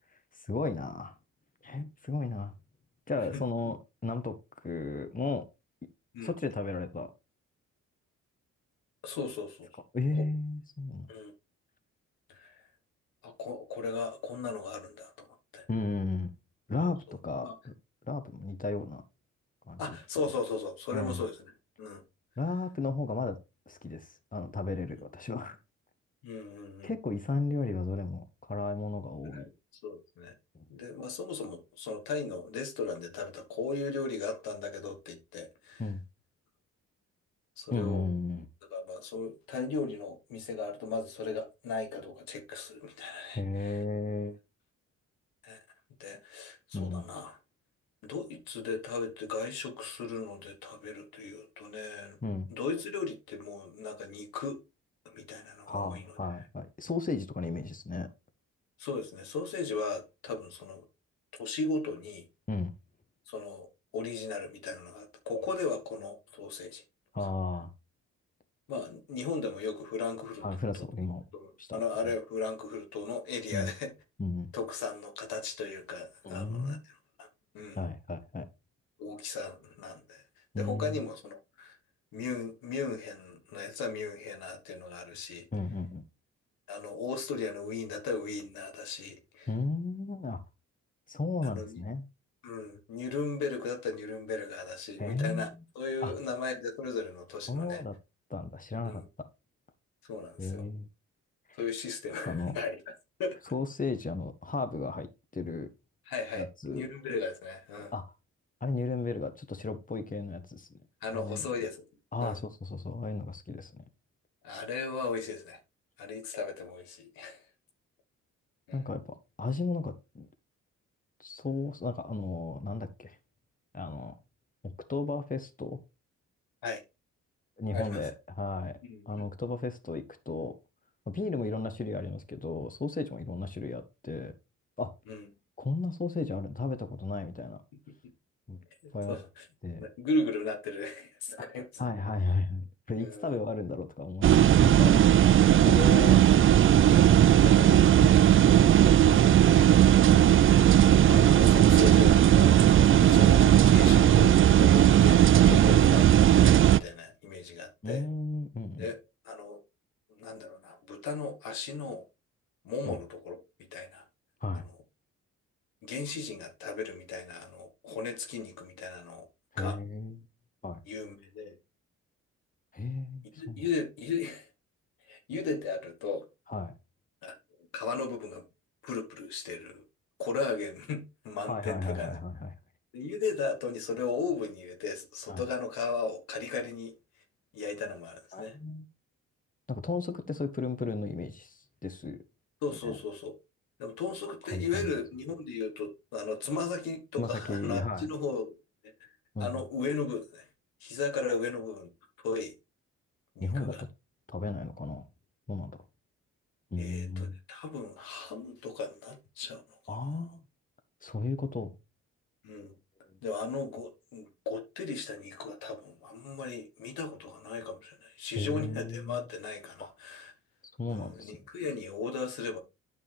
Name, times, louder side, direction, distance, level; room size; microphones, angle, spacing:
voice 1, 0.4-1.1 1.6-2.5 3.1-4.4 4.6-5.4 6.2-7.1 9.9-11.1 15.7-16.3 16.7-17.7 18.1-19.0 19.7-20.0 20.9-21.2 22.4-23.4 23.7-25.6 26.8-29.5 30.5-30.6 35.8-36.0 37.7-38.5 43.3-44.4 46.7-47.1 52.2-52.5 55.6-58.1 62.5-62.7 67.1-67.7 70.4-71.2 71.6-71.8 73.5-73.7 74.2-74.5 76.2-76.8 77.7-78.5 80.5-81.0 85.5-86.0 89.5-90.4 91.1-92.0 95.0-95.5 96.0-96.1 97.5-97.9 98.3-99.3 100.4-100.9 101.5-101.6 102.2-102.5 103.5-105.1 105.3-105.7 106.3-106.9 107.9-108.0 108.6-110.8 111.1-111.4 112.1-113.8 118.7-120.3 121.2-123.2 123.7-124.1 124.6-125.8 127.6-128.8 129.1-130.5 131.1-134.3 134.8-134.9 135.6-137.6 138.5-138.6 138.9-139.2 139.6-139.8 141.8-146.4 147.6-148.1 149.6-149.8 150.1-150.4 155.4-155.8 157.8-158.9 162.8-163.0 164.4-164.7 169.5-170.3 170.6-170.8 172.7-173.6 176.5-176.7 181.5-182.5 185.3-185.4 188.3-188.9 189.7-192.2 192.8-192.9 194.5-194.9 197.2-198.1 199.3-199.6 203.4-203.9 204.3-205.0 205.5-205.7 206.7-207.4 209.9-210.4 211.0-211.7 218.4-219.2 219.8-219.9 220.8-221.3, left 3 dB, 25° left, 1.4 m, -34 dB
voice 2, 9.0-9.7 10.1-10.2 11.1-11.3 12.3-12.6 13.2-15.3 15.5-15.6 16.8-17.5 19.8-21.5 21.8-22.0 26.2-26.9 29.3-29.5 29.8-30.3 30.7-35.8 37.6-38.0 38.7-43.8 45.4-45.6 46.0-47.4 48.0-52.2 52.5-54.6 55.0-56.2 58.8-60.8 61.4-62.2 63.3-63.7 63.9-66.8 67.2-67.3 68.7-70.4 70.7-70.9 71.3-73.9 74.5-76.8 77.2-77.3 77.5-77.8 79.0-80.2 80.6-81.7 82.1-85.5 86.7-89.5 91.5-91.8 92.4-95.5 95.7-97.8 98.8-99.0 100.1-100.6 101.6-102.9 103.2-103.4 106.1-106.5 106.7-107.9 111.0-111.8 112.2-112.4 114.4-115.6 116.0-117.4 118.7-118.8 126.6-126.8 127.7-128.1 128.9-129.3 135.1-135.3 138.8-139.4 139.8-141.9 143.0-143.4 144.7-144.8 149.1-149.3 150.9-158.0 158.8-159.0 159.2-159.6 160.1-162.0 162.6-163.4 163.7-164.0 164.5-164.6 165.8-169.3 169.6-169.8 170.9-171.5 173.3-174.5 175.1-176.2 177.2-178.4 178.8-179.8 180.2-182.2 182.9-186.9 187.5-188.6 192.6-193.3 193.8-198.5 199.0-199.1 199.4-200.5 200.8-201.9 202.2-202.5 203.3-203.8 206.8-210.0 212.4-212.7 213.2-220.3 220.9-222.6, left 4 dB, 80° left, 1.6 m, -36 dB
sound 1, 144.2-156.8, right 11 dB, 35° right, 0.4 m, -18 dB
9.5 x 5.4 x 3.4 m
supercardioid pair, 50°, 35 cm